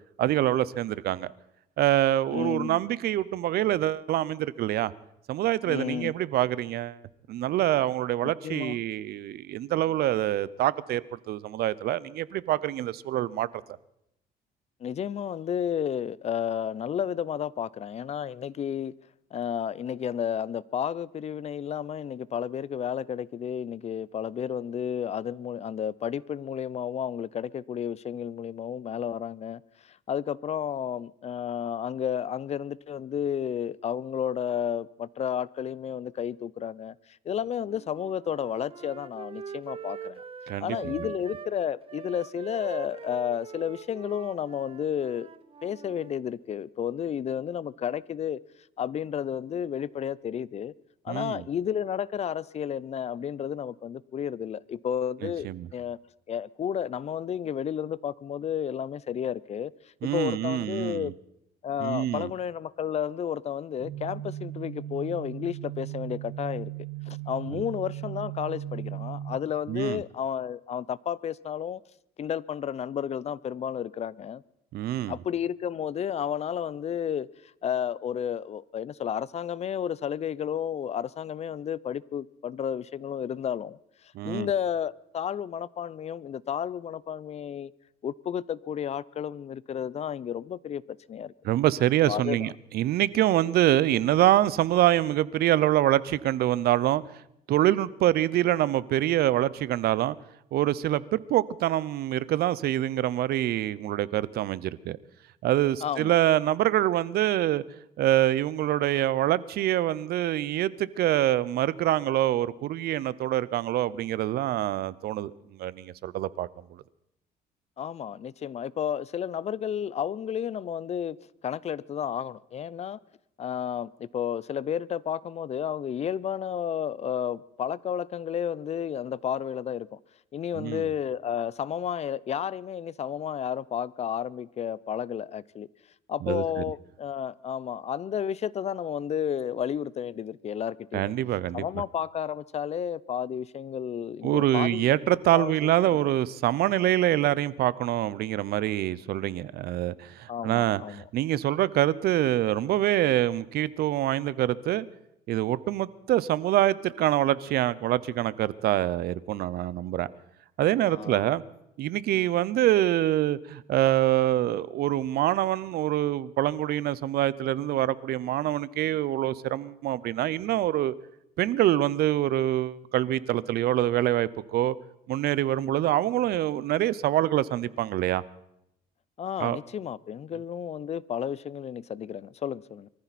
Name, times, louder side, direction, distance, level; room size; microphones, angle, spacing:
voice 1, 0.2-1.3 1.8-4.9 5.3-7.0 7.3-13.5 40.5-41.1 51.1-51.4 55.2-55.7 60.0-61.1 61.8-62.3 67.5-67.6 69.7-70.0 74.7-75.1 84.1-84.5 91.4-92.5 92.7-97.0 97.5-100.2 100.5-105.0 105.4-107.6 108.0-115.3 115.6-116.5 130.6-130.9 136.2-136.4 140.9-141.6 144.2-154.9 155.3-160.1 160.6-161.4 161.8-170.9 171.4-174.7 175.1-178.2 179.4-179.6, right 13 dB, 70° right, 0.7 m, -25 dB
voice 2, 2.3-2.8 5.7-6.1 8.2-8.8 14.8-18.9 19.3-40.2 40.6-45.3 45.6-48.4 48.8-50.7 51.0-56.0 56.3-59.7 60.0-61.1 61.6-66.7 67.1-71.8 72.2-74.4 75.1-83.8 84.2-87.7 88.0-90.8 91.1-91.3 92.1-92.5 105.8-106.1 117.8-121.2 121.4-123.0 123.4-130.0 130.3-135.7 136.1-141.1 141.5-144.9 145.3-145.5 150.3-151.0 160.9-161.2 162.1-162.3 179.2-182.9, left 9 dB, 40° left, 0.5 m, -32 dB
Wind instrument woodwind instrument, 37.7-41.5 41.9-46.1, right 6 dB, 35° right, 0.8 m, -42 dB
sound 1, 63.8-69.3, right 13 dB, 15° right, 3.3 m, -37 dB
23.5 x 14.5 x 4.2 m
cardioid pair, 110°, 17 cm